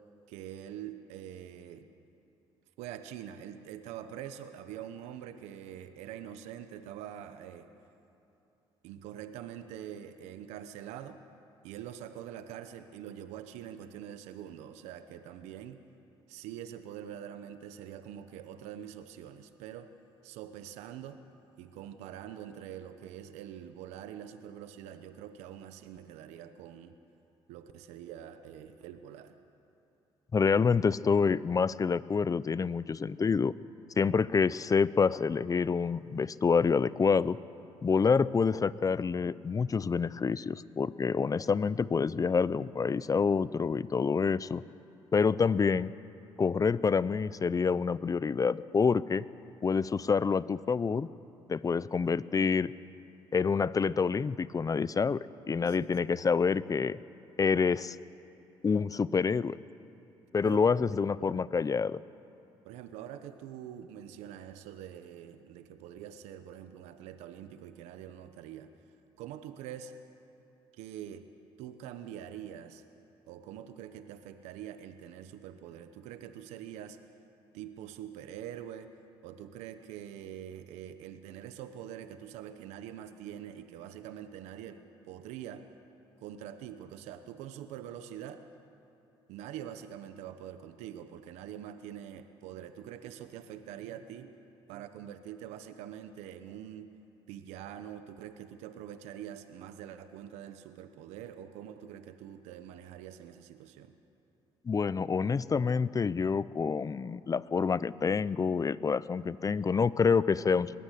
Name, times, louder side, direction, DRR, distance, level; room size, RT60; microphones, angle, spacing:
voice 1, 0.3-1.9 2.8-7.7 8.8-11.2 11.6-15.8 16.3-19.9 20.2-21.2 21.6-27.0 27.5-29.4 55.5-56.3 60.4-61.3 62.6-68.7 69.2-69.9 70.7-71.3 71.6-72.8 73.3-77.0 77.5-78.9 79.2-85.7 86.2-88.4 89.3-94.3 94.7-96.9 97.3-103.9, right 10 dB, 90° right, 9 dB, 1.0 m, -45 dB
voice 2, 30.3-33.5 34.0-37.4 37.8-44.6 45.1-45.9 46.4-49.2 49.6-51.1 51.5-52.7 53.3-55.2 55.5-57.0 57.4-58.0 58.6-59.6 60.3-62.0 104.7-110.7, left 5 dB, 30° left, 18 dB, 0.6 m, -27 dB
21.0 x 15.5 x 10.0 m, 2.9 s
supercardioid pair, 75°, 11 cm